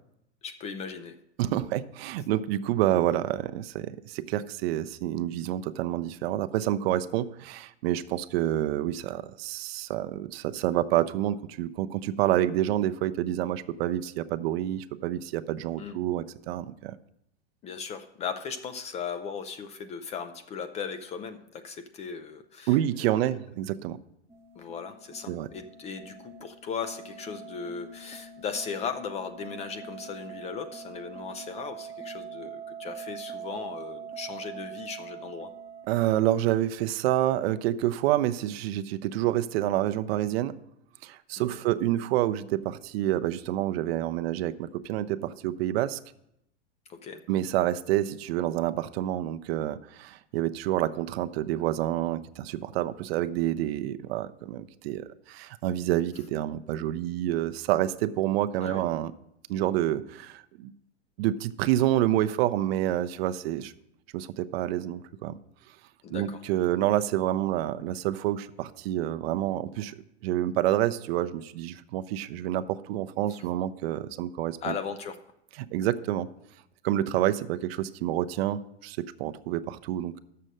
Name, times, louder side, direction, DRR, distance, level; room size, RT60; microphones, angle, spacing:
voice 1, 0.4-1.2 15.8-16.0 17.6-22.8 24.6-35.5 41.5-41.6 46.9-47.2 58.6-58.8 66.0-66.4 74.6-75.2, left 6 dB, 20° left, 10 dB, 0.3 m, -37 dB
voice 2, 1.4-17.0 22.7-24.0 25.3-25.5 35.9-40.6 41.0-46.0 47.3-59.1 59.5-60.7 61.2-63.7 64.1-65.4 66.1-69.9 70.2-74.7 75.7-76.3 76.8-80.2, right 13 dB, 60° right, 12 dB, 0.6 m, -28 dB
sound 1, 24.3-36.3, right 6 dB, 5° right, 0.7 m, -43 dB
6.6 x 6.2 x 7.6 m, 0.80 s
hypercardioid pair, 115°, 35 cm